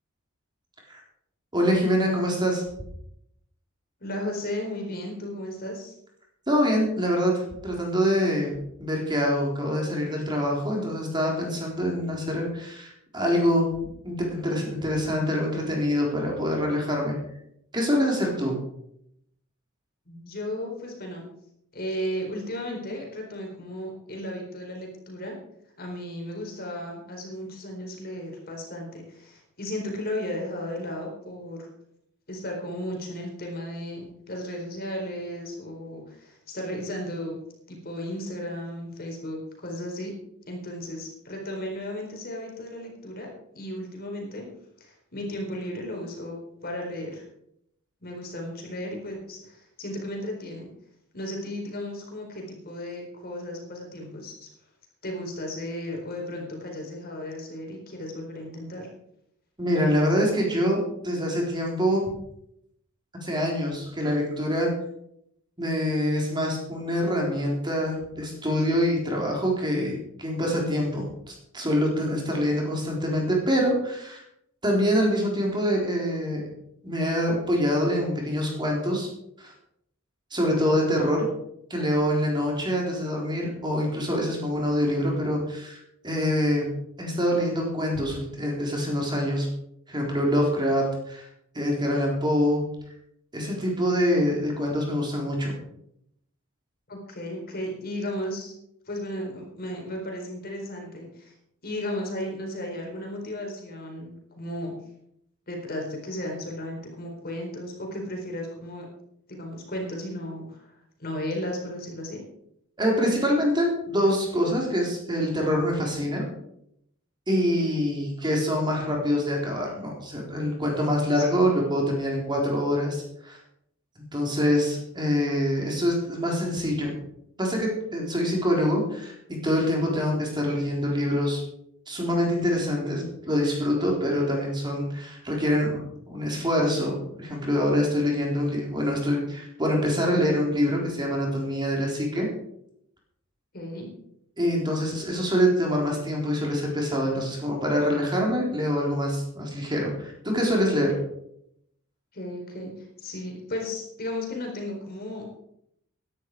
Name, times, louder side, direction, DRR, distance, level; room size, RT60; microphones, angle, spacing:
voice 1, 1.5-2.6 6.5-8.5 8.8-17.2 17.7-18.6 59.6-62.1 63.2-64.7 65.6-74.2 74.6-76.5 76.8-79.1 79.4-79.5 80.3-81.2 81.7-86.7 87.0-89.5 89.9-91.2 91.5-92.6 93.3-95.6 112.8-116.3 117.3-123.4 124.1-126.9 127.4-131.4 131.9-135.8 136.1-142.3 144.4-150.9, equal, 20° right, -1 dB, 3.9 m, -25 dB
voice 2, 4.0-5.9 20.1-21.3 21.7-25.4 25.8-31.7 32.3-37.4 37.7-40.1 40.5-43.3 43.5-44.5 44.8-47.2 48.0-50.7 51.1-54.5 55.0-58.9 96.9-98.5 98.9-101.3 101.6-104.8 105.5-108.9 109.3-110.7 111.0-112.2 121.1-121.5 143.5-143.9 152.1-152.7 153.0-155.4, left 1 dB, 45° left, 1 dB, 4.3 m, -35 dB
16.0 x 11.5 x 4.8 m, 0.74 s
head